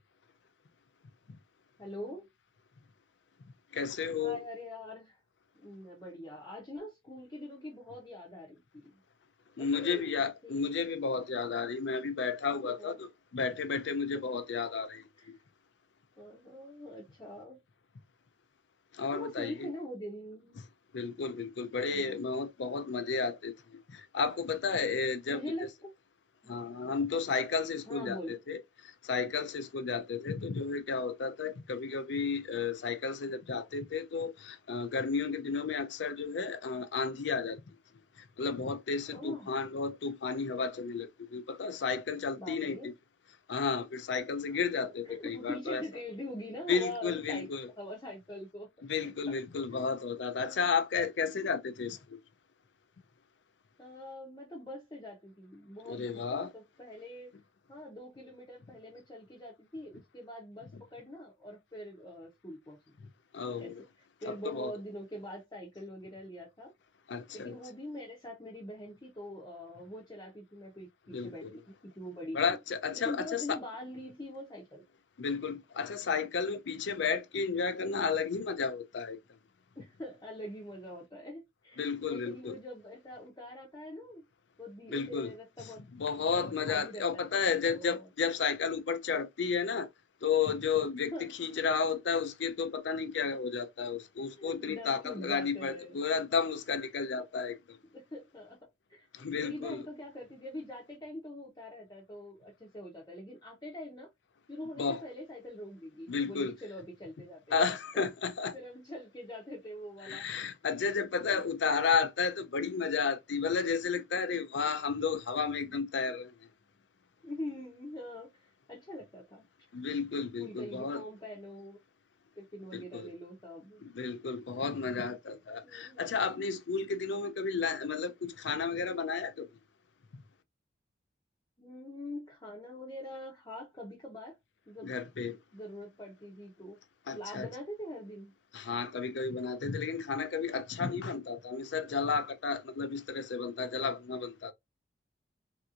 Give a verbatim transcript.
Hello. कैसे हो? हाय, अरे यार। मैं बढ़िया। आज ना स्कूल के दिनों की बहुत याद आ रही थी। ऐसे मुझे भी या, ऐसे ही। मुझे भी बहुत याद आ रही। मैं अभी बैठा हुआ था हाँ। तो बैठे बैठे मुझे बहुत याद आ रही थी। हाँ, अच्छा। और बहुत सही थे बताइए। ना वो दिन। बिल्कुल बिल्कुल, बड़े बहुत बहुत मजे आते थे। आपको पता है ए, मुझे जब जैसे, लगता। हाँ, हम तो साइकिल से स्कूल हाँ, जाते बोलो। थे। साइकिल से स्कूल जाते थे तो जो है क्या होता था कि कभी कभी साइकिल से जब जाते थे तो अ, गर्मियों के दिनों में अक्सर जो है अ, आंधी आ जाती थी। मतलब बहुत तेज से हाँ। तूफान, बहुत तूफानी हवा चलने लगती थी, पता है साइकिल चलती ही बाप नहीं रे। थी। हाँ, फिर साइकिल से गिर जाते थे कई बार तो पीछे ऐसा। धकेलती होगी ना हवा। बिल्कुल साइक बिल्कुल। हवा साइकिल को। बिल्कुल बिल्कुल, बहुत होता था। अच्छा, आप कै, कैसे जाते थे स्कूल? आ, मैं तो बस से जाती थी। बहुत अरे वाह। मतलब पहले। हाँ, दो किलोमीटर पहले मैं चल के जाती थी, उसके बाद बस पकड़ना और फिर अ, स्कूल पहुंचना। ओह, ऐसे। फिर तब तो बहुत। बहुत दिनों के बाद साइकिल वगैरह लिया था। अच्छा लेकिन वो अच्छा। भी मेरे साथ मेरी बहन थी, तो अ, वो चलाती थी, मैं पीठ पीछे बिल्कुल। बैठती थी क्योंकि वो बड़ी बड़ा थी। अच्छा अच्छा लेकिन अच्छा बहुत सा, दिनों बाद ली थी वो साइकिल। बिल्कुल अच्छा, साइकिल में पीछे बैठ के एंजॉय करना अलग ही मजा होता है एकदम। अलग ही मजा होता है। बिल्कुल स्पेशली वो बिल्कुल। जब ऐसा उतार आता है ना, वो दी- बिल्कुल, ऐसे रास्ता बहुत बहुत बहुत मजा खाली आती है। और रहता है पता है जब जब बहुत। जब साइकिल ऊपर चढ़ती है ना, तो जो व्यक्ति खींच रहा होता है उसके तो पता नहीं क्या हो जाता है, उसको उसको इतनी दम ताकत टूट लगानी जाते पड़ती, हैं। पूरा दम उसका निकल जाता है एकदम। मेरी बहन बिल्कुल। तो क्या करती थी, अभी जाते टाइम तो वो उतार रहता है तो अच्छे से हो जाता है, लेकिन आते टाइम ना शुरू होने से बहुत। पहले साइकिल रोक देगी, बोलेगी बिल्कुल। चलो अभी चलते जाते हैं। फिर हम चल के जाते थे वो वाला। अच्छा, जब पता है उतारा आता है तो बड़ी मजा आती है, मतलब जैसे लगता है अरे वाह, हम लोग हवा में एकदम तैर रहे हैं। हम्म, हाँ। अच्छा लगता था। बिल्कुल स्कूल का बिल्कुल, बहुत। यूनिफॉर्म पहनो, टिफिन वगैरह बिल्कुल ले लो सब। बिल्कुल, बहुत मजा आता था। अच्छा, हम्म। आपने स्कूल के दिनों में कभी ला- मतलब कुछ खाना वगैरह बनाया कभी? हम्म, खाना वगैरह हाँ, कभी कभार जब घर पे? जरूरत पड़ती थी तो। आप अच्छा अच्छा। बनाते थे हर दिन? हाँ, कभी कभी बनाते थे लेकिन खाना कभी अच्छा नहीं बनता था, हमेशा जला कटा, मतलब इस तरह से बनता, जला भुना बनता।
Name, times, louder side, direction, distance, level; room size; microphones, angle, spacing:
voice 1, 1.8-2.3 4.2-5.2 5.6-8.9 9.6-10.7 12.5-13.1 15.2-15.3 16.2-17.6 19.1-20.6 21.8-22.2 25.3-25.9 26.4-26.5 27.9-28.4 39.1-39.5 42.4-42.9 44.5-44.6 45.0-47.5 47.8-48.7 49.0-49.3 49.7-49.9 50.4-50.7 53.8-57.3 57.7-62.9 63.6-63.7 64.2-66.7 67.3-71.5 71.9-72.6 72.9-74.8 79.8-81.8 82.1-84.2 84.6-85.8 86.3-87.3 87.6-88.1 91.1-91.5 94.2-96.0 97.9-98.6 98.9-104.1 104.5-107.6 108.5-110.6 111.3-111.4 117.2-119.5 120.4-121.8 122.4-123.8 125.6-126.0 126.9-127.0 131.6-134.4 134.7-134.9 135.5-136.8 137.1-138.3 143.8-143.9, left 1 dB, 20° left, 0.7 m, -44 dB
voice 2, 3.7-4.4 9.6-13.1 13.3-15.3 18.9-19.7 20.9-25.7 26.5-28.6 29.0-37.6 38.2-42.8 43.5-45.8 46.7-47.7 48.9-52.2 55.9-56.5 63.3-63.8 64.3-64.7 67.1-67.6 71.1-71.5 72.3-73.6 75.2-79.2 81.8-82.6 84.9-85.3 85.9-89.9 90.2-97.8 99.1-99.8 104.8-105.0 106.1-106.6 107.5-108.5 110.0-116.3 119.7-121.0 122.7-123.1 123.8-129.5 130.1-130.2 134.8-135.4 137.1-137.5 138.5-144.5, left 5 dB, 75° left, 0.5 m, -33 dB
3.4 x 2.8 x 2.4 m
head